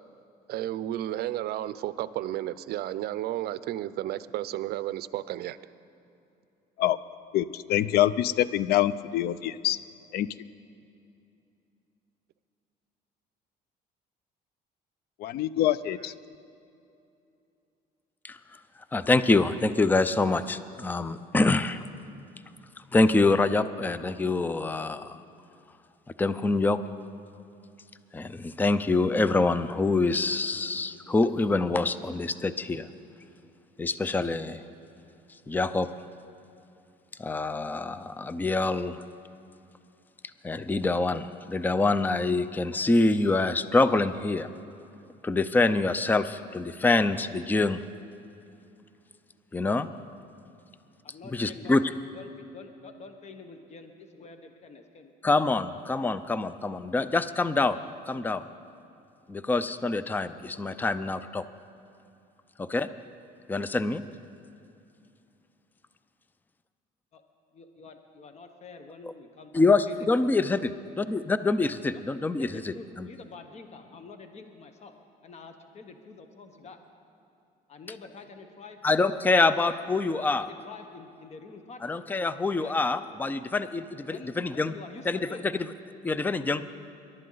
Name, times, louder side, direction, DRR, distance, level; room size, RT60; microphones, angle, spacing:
voice 1, 0.5-5.6, right 13 dB, 70° right, 16 dB, 0.5 m, -32 dB
voice 2, 7.3-9.8 10.1-10.3 15.2-16.1, left 13 dB, 70° left, 17 dB, 0.4 m, -25 dB
voice 3, 18.9-21.8 22.9-25.2 26.2-26.8 28.1-32.9 33.8-34.6 35.5-35.9 37.2-39.0 40.4-44.5 45.2-47.8 49.5-49.9 51.3-51.8 55.2-57.8 58.1-58.4 59.3-61.4 62.6-62.9 63.5-64.0 69.5-70.7 71.0-73.1 78.8-80.5 81.8-84.7 85.1-85.2 86.0-86.6, left 3 dB, 10° left, 13 dB, 0.4 m, -25 dB
voice 4, 51.0-55.1 67.1-67.2 67.5-69.5 69.9-70.3 71.9-72.0 72.4-74.9 75.2-76.8 77.7-78.8 79.3-79.7 80.1-81.9 82.6-82.8 84.1-85.4, left 4 dB, 40° left, 6 dB, 1.1 m, -47 dB
22.0 x 12.0 x 4.0 m, 2.8 s
cardioid pair, 110°, 17 cm